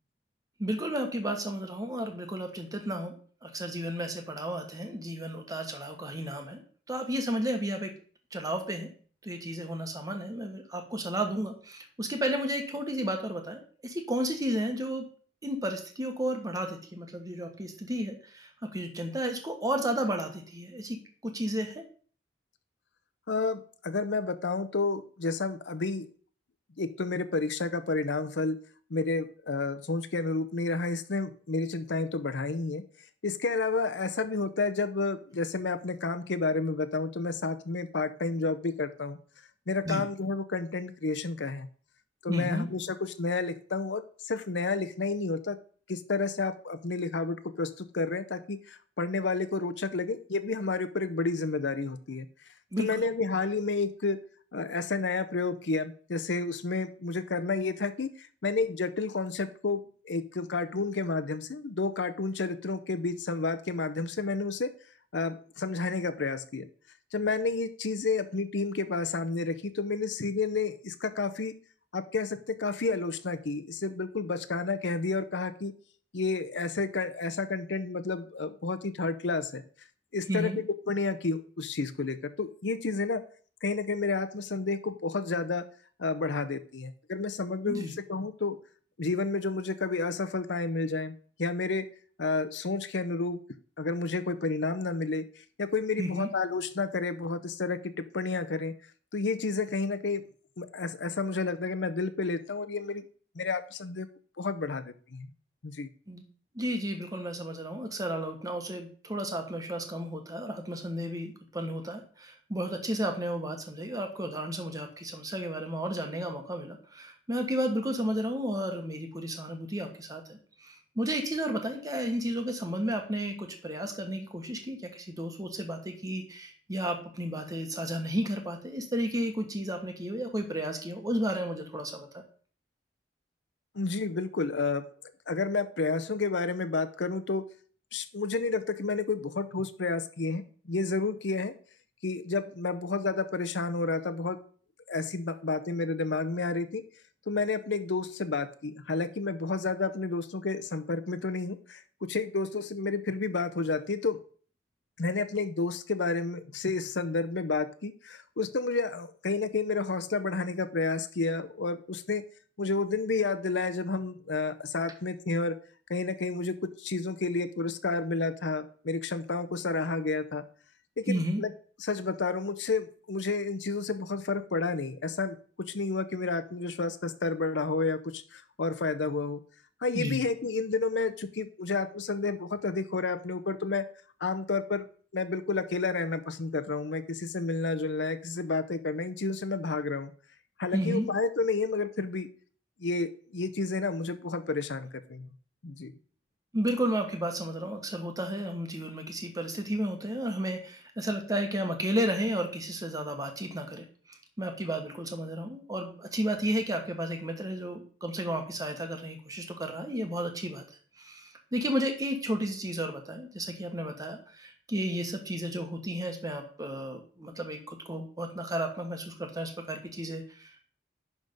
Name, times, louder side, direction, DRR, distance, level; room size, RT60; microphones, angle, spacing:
voice 1, 0.6-3.1 3.4-6.6 6.9-7.9 8.3-8.9 9.2-15.0 15.4-21.8 39.8-40.0 42.3-42.7 52.7-52.9 80.3-80.6 87.7-87.9 96.0-96.3 106.1-106.2 106.5-132.1 171.1-171.4 179.9-180.2 190.7-191.1 196.5-210.6 211.0-220.6, equal, 20° right, 4 dB, 1.3 m, -33 dB
voice 2, 23.3-26.1 26.8-28.6 28.9-32.8 33.2-39.2 39.7-41.7 42.2-45.6 45.9-52.3 52.8-54.2 54.5-58.1 58.4-64.7 65.1-66.7 67.1-71.6 71.9-75.7 76.1-79.6 80.1-83.2 83.6-85.6 86.0-88.6 89.0-91.1 91.4-91.9 92.2-93.4 93.8-95.3 95.6-98.7 99.1-100.2 100.6-103.1 103.4-104.1 104.4-105.3 105.6-105.9 133.7-134.9 135.3-137.5 137.9-141.5 142.0-144.4 144.9-146.8 147.3-151.8 152.1-154.2 155.0-162.2 162.6-165.6 165.9-170.4 171.0-171.5 171.8-175.4 175.7-179.4 179.8-183.9 184.2-184.8 185.1-190.1 190.6-192.3 192.8-195.3 195.6-195.9, left 4 dB, 85° left, 11 dB, 0.7 m, -30 dB
10.5 x 3.6 x 5.3 m, 0.44 s
head